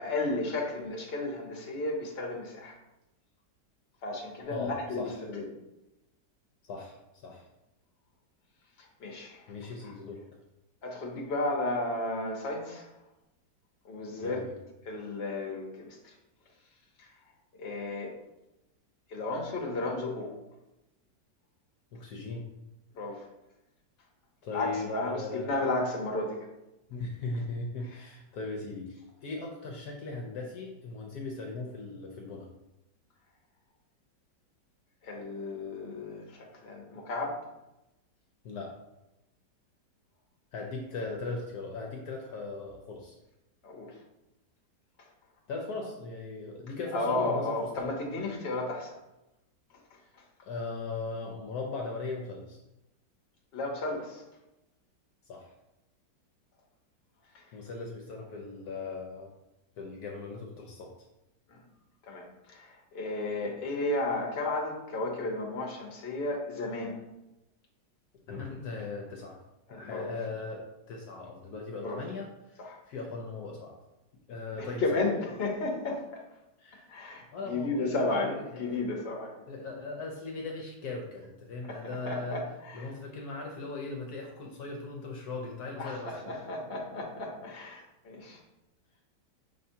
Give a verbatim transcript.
أقل شكل من الأشكال الهندسية بيستخدم مساحة. فعشان كده اه النحل صح. بيستخدمه. صح صح. ماشي. ماشي يا سيدي، دورك. أدخل بيك بقى على ساينس يلا. وبالذات الكيمستري. آه، العنصر اللي رمزه O. اكسجين. برافو. عكس طيب بقى، بس آه، جبناها بالعكس المرة دي كده. طيب يا سيدي، ايه اكتر شكل هندسي المهندسين بيستخدموه في ال- في البناء؟ الشكل مكعب. لا. هديك ثلاث اختيارات، هديك ثلاث فرص. أقول. ثلاث فرص يعني، دي كده فرصه واحده ولا اه اه طب ما فرصتين؟ تديني اختيارات أحسن. آه مربع، دوريه، مثلث. لا، مثلث. صح. المثلث بيستخدم في ال- في الجامعات والترسات. تمام. ايه إيه هي كم عدد كواكب المجموعة الشمسية زمان؟ زمان ت- تسعة. برافو. الحقيقة تسعة، اه دلوقتي بقى برافو. ثمانية. صح. في أقل منهم بقى سبعة. آه طيب يا سيدي. كمان. اه لا، ما جديدة هو سبعة دي، يعني جديدة سبعة دي. اصل ده مش كوكب، انت فاهم ده ده لو انت فاكر ما عارف اللي هو ايه، لما تلاقي اخوك القصير تقول له انت مش راجل، انت عيل قصير اصلا. ماشي.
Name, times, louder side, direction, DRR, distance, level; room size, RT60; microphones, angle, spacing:
voice 1, 0.0-2.8 4.0-5.4 8.8-9.5 10.8-12.9 13.8-14.4 14.9-16.1 17.0-17.1 17.6-18.2 19.1-20.3 22.9-23.3 24.5-26.5 35.0-37.4 43.6-43.9 46.9-49.0 53.5-54.2 57.3-57.4 61.5-61.6 62.0-67.0 69.7-70.1 71.8-72.0 72.6-72.8 74.6-76.2 76.9-79.4 81.7-82.8 85.8-88.4, left 2 dB, 45° left, 0 dB, 0.9 m, -33 dB
voice 2, 4.5-5.2 6.7-7.0 7.2-7.4 9.5-10.2 14.2-14.5 21.9-22.4 24.4-25.6 26.9-32.5 38.4-38.7 40.5-43.2 45.5-47.9 50.0-50.1 50.4-52.6 55.2-55.5 57.2-59.3 59.8-60.9 68.3-69.4 69.7-73.8 74.3-74.8 76.6-77.0 77.3-78.7 79.5-82.4 82.7-86.1, left 3 dB, 70° left, 1 dB, 1.1 m, -39 dB
5.5 x 3.5 x 2.7 m, 0.94 s
omnidirectional pair, 1.9 m